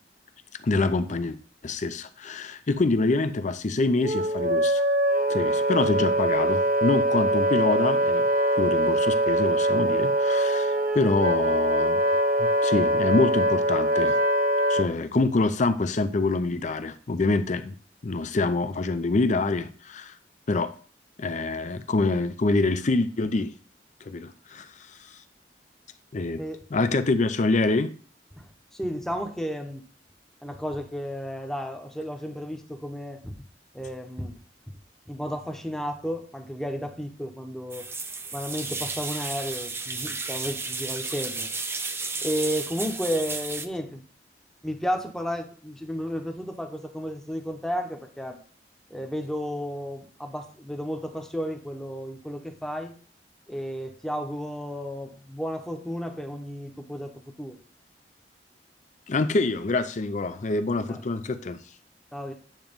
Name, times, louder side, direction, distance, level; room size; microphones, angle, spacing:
voice 1, 0.6-1.4 1.6-4.8 5.3-8.3 8.6-12.0 12.4-14.2 14.7-17.8 18.0-20.1 20.5-20.7 21.2-23.5 24.1-24.7 26.1-26.4 26.7-27.9 59.1-61.6, left 3 dB, 45° left, 0.5 m, -25 dB
Wind instrument woodwind instrument, 4.0-14.9, right 1 dB, 50° right, 0.7 m, -23 dB
voice 2, 28.7-29.8 30.4-33.3 33.7-34.4 35.1-37.9 38.3-41.5 42.2-44.0 44.6-48.4 48.9-52.9 53.5-57.6 60.9-61.0 62.1-62.3, equal, 5° left, 0.9 m, -33 dB
sound 1, 37.7-43.7, right 3 dB, 15° right, 0.5 m, -33 dB
9.0 x 3.0 x 5.2 m
head